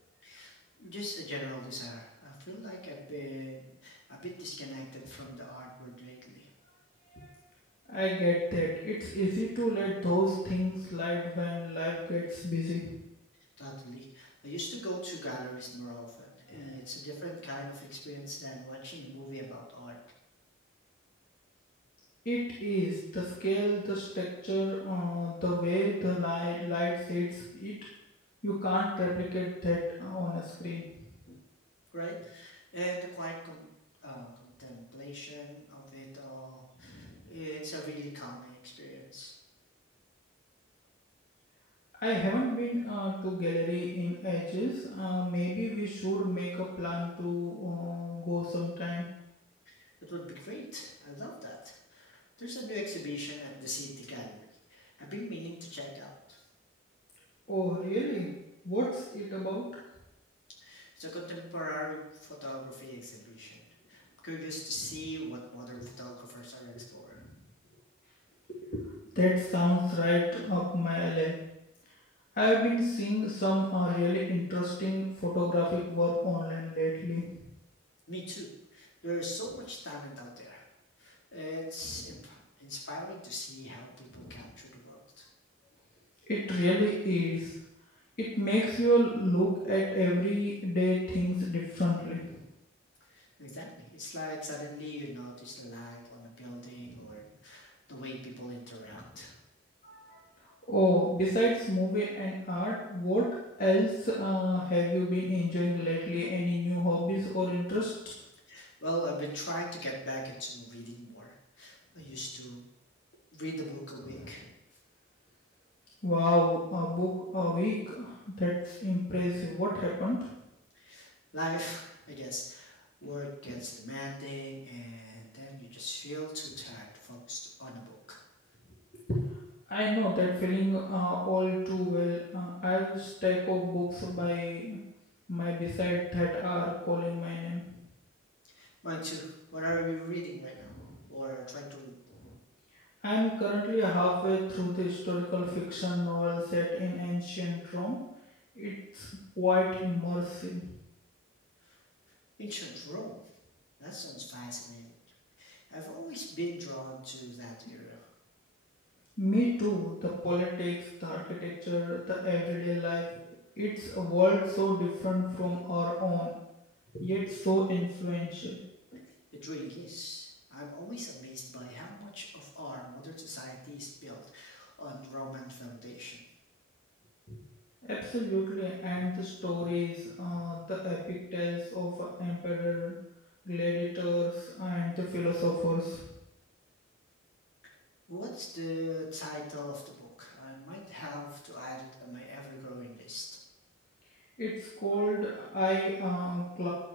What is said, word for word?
Just a general desire. I feel like I've been a bit disconnected from the art world lately. I get that. It's easy to let those things slide when life gets busy. Totally. I used to go to galleries more often, and it's a different kind of experience than watching a movie about art. It is the scale, the structure, uh, the way the light, light hits it. You can't replicate that on a screen. Right? And the quiet con- uh, contemplation of it all, it's a really calming experience. I haven't been uh, to gallery in ages. Uh, maybe we should make a plan to uh, go sometime. It would be great. I love that. There's a new exhibition at the City Gallery. I've been meaning to check out. Oh, really? What's it about? It's a contemporary photography exhibition. Curious to see what modern photographers are exploring. That sounds right up my alley. I've been seeing some uh, really interesting photographic work online lately. Me too. There's so much talent out there. It's imp- inspiring to see how people capture the world. It really is. It makes you look at everyday things differently. Exactly. It's like suddenly you notice the light on a building or the way people interact. Oh, besides movie and art, what else uh, have you been enjoying lately? Any new hobbies or interests? Well, I've been trying to get back into reading more. I used to read a book a week. Wow, a book a week? That's impressive. What happened? Life, I guess, work gets demanding, and then you just feel too tired to focus on a book. I know that feeling uh, all too well. Uh, I have a stack of books by my beside that are calling my name. Mine too. What are you reading right now? Or trying to read? I am currently halfway through the historical fiction novel set in ancient Rome. It's quite immersive. Ancient Rome. That sounds fascinating. I've always been drawn to that era. Me too. The politics, the architecture, the everyday life. It's a world so different from our own, yet so influential. It really is. I'm always amazed by how much of our modern society is built on Roman foundation. Absolutely, and the stories, uh, the epic tales of emperor, gladiators, and the philosophers. What's the title of the book? I might have to add it on my ever-growing list. It's called I uh, Cla-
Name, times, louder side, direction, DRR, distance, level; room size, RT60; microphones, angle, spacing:
voice 1, 0.2-6.5 13.6-20.0 31.9-33.7 34.0-39.3 49.7-54.4 54.7-56.4 60.6-67.2 78.1-80.6 81.0-85.3 93.1-99.3 108.5-112.6 113.3-114.4 120.7-128.2 138.5-140.7 141.1-142.0 151.6-151.8 152.4-153.2 153.8-154.9 155.4-158.1 169.4-176.2 188.1-193.3, equal, 65° left, -2 dB, 4.3 m, -41 dB
voice 2, 7.9-13.0 16.5-16.6 22.2-27.8 28.4-30.8 31.3-31.4 36.9-37.1 42.0-49.1 57.5-58.3 58.6-59.8 65.8-65.9 67.2-67.3 68.5-68.9 69.1-71.3 72.3-77.3 84.2-84.3 86.3-87.5 88.2-92.4 97.0-97.1 99.8-100.2 100.7-107.9 114.1-114.3 116.0-120.4 123.5-123.6 129.1-129.2 129.7-134.8 135.3-137.6 143.0-148.0 148.6-149.1 149.4-150.6 159.2-163.1 163.6-166.3 166.9-168.6 168.9-169.0 177.3-177.4 177.8-183.0 183.5-186.0 194.4-196.7, left 1 dB, 45° left, -5 dB, 2.9 m, -30 dB
11.5 x 8.9 x 6.8 m, 0.87 s
head